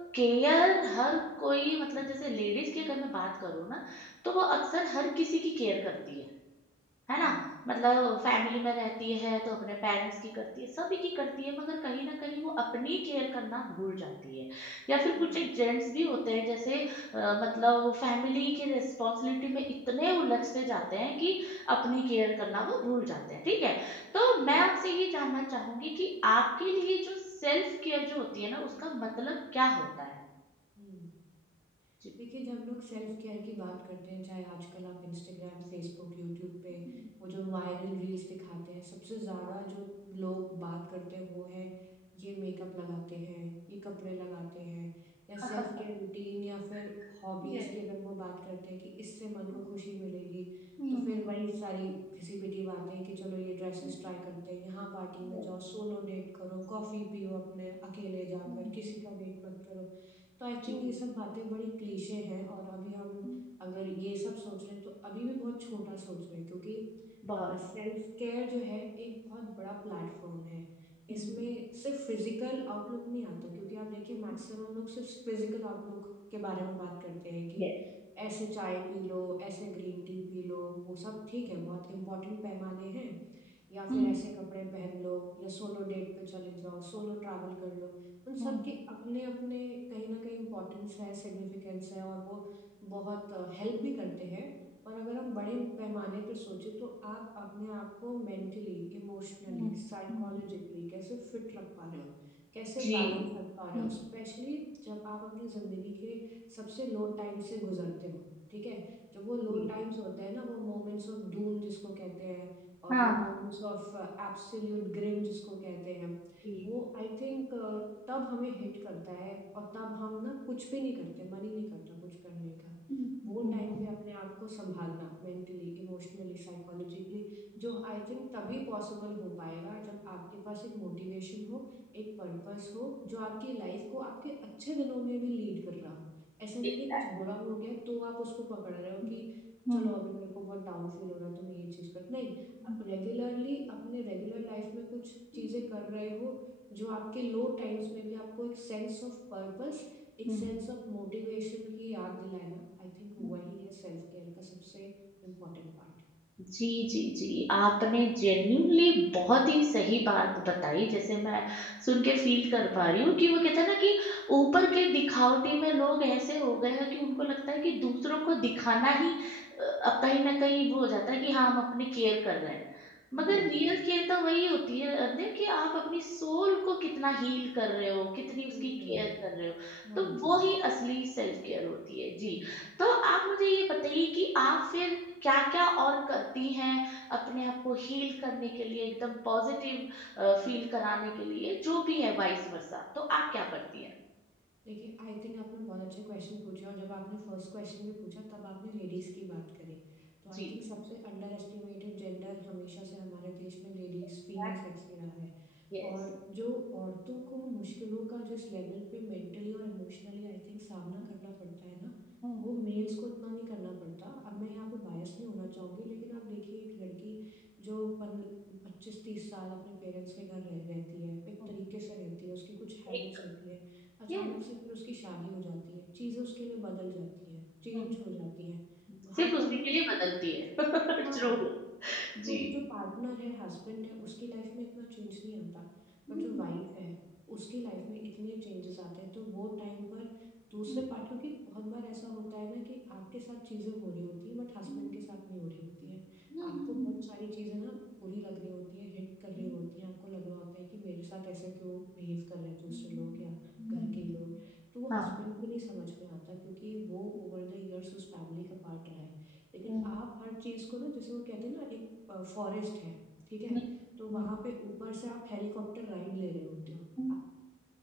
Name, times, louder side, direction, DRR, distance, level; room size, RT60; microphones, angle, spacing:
voice 1, 0.1-6.2 7.1-7.4 7.7-30.2 32.0-32.1 36.9-37.1 45.4-45.6 47.4-47.7 49.5-49.6 50.8-51.2 53.8-53.9 55.2-55.5 58.5-58.9 60.7-60.8 63.2-63.4 67.3-67.5 71.1-71.4 77.6-77.7 83.9-84.2 88.4-88.6 99.5-99.7 100.1-100.4 102.8-103.2 103.7-103.9 109.5-109.6 112.9-113.3 116.4-116.7 122.9-123.8 136.9-137.0 139.0-139.1 139.7-139.9 142.7-142.8 145.3-145.4 150.3-150.5 153.2-153.3 156.5-193.9 200.3-200.5 204.4-204.5 205.7-205.9 212.2-212.5 221.4-221.5 222.9-223.0 224.1-224.3 227.7-227.9 228.9-231.5 231.8-232.5 236.1-236.4 240.7-240.9 244.7-244.9 246.3-246.9 249.4-249.6 252.7-253.2 253.6-254.0 254.9-255.1 259.7-259.9 263.5-263.6 264.1-264.3 267.0-267.1, equal, 10° left, -4 dB, 0.6 m, -30 dB
voice 2, 30.8-31.1 32.2-41.7 42.1-63.2 63.6-66.8 67.4-70.6 71.1-76.0 76.3-77.7 78.2-87.9 88.2-94.5 94.8-108.2 108.5-112.5 112.8-122.7 123.2-136.0 136.4-139.4 139.7-146.4 146.7-154.9 155.2-155.9 173.1-173.5 178.5-179.1 179.8-180.3 182.2-182.5 194.6-211.9 212.4-218.5 218.8-228.6 229.0-229.8 231.0-231.4 232.3-235.7 236.1-236.9 237.3-253.4 253.7-261.8 262.1-262.9 263.3-263.6 264.0-266.8 267.1-267.2, equal, 15° right, -4 dB, 1.5 m, -41 dB
7.4 x 5.8 x 2.9 m, 1.0 s
head